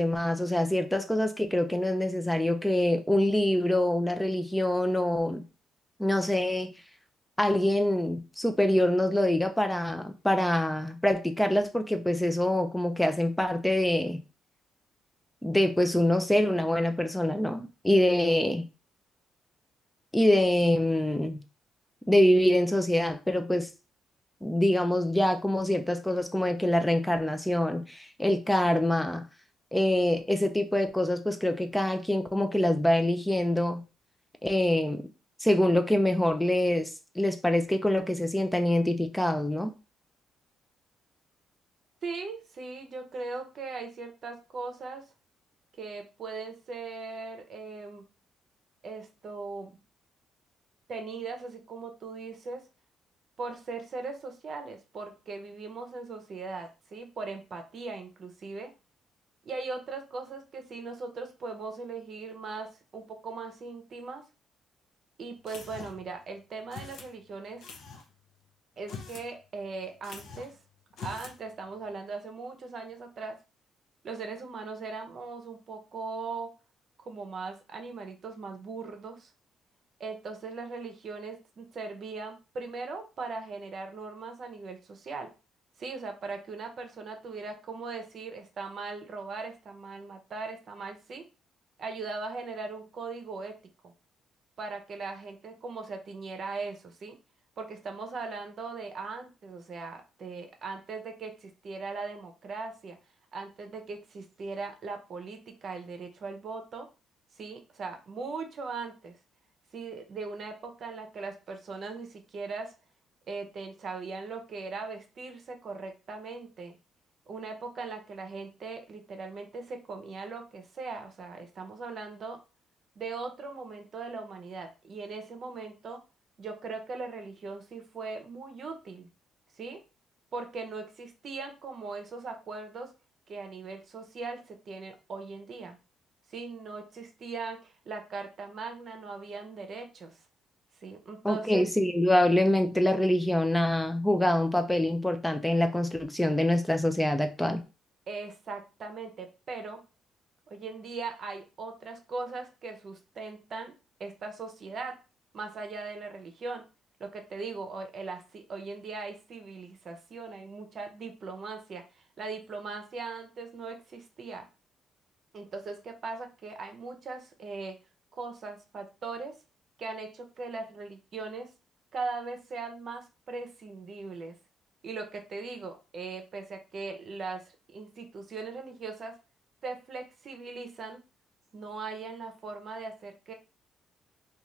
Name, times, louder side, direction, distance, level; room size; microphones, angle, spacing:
voice 1, 0.0-5.4 6.0-6.7 7.4-14.2 15.4-18.6 20.1-21.4 22.1-23.7 24.4-29.3 29.7-33.8 34.4-35.1 35.4-36.9 37.2-39.7 141.2-147.6, left 1 dB, 5° left, 0.3 m, -25 dB
voice 2, 42.0-45.1 45.8-48.1 48.8-49.8 50.9-52.7 53.4-58.7 59.4-64.2 65.2-67.7 68.8-70.6 71.0-73.4 74.0-76.5 77.0-79.3 80.0-85.3 85.8-91.2 91.8-93.9 94.6-97.2 97.6-103.0 103.3-106.9 107.4-109.2 109.7-112.8 113.3-116.8 117.3-122.4 123.0-126.0 126.4-129.1 129.6-129.8 130.3-132.9 133.3-135.8 136.3-140.2 140.8-141.7 148.1-149.8 150.5-155.0 155.3-156.6 157.0-164.5 165.3-167.8 168.1-169.4 169.8-171.5 171.9-174.4 174.8-179.2 179.6-181.0 181.5-183.3, right 4 dB, 55° right, 0.6 m, -39 dB
sound 1, 65.5-66.1 66.7-67.1 67.6-68.1 68.8-69.3 69.6-69.7 70.0-70.6 70.9-71.4, left 5 dB, 80° left, 0.6 m, -43 dB
2.5 x 2.3 x 3.0 m
cardioid pair, 85°, 0 cm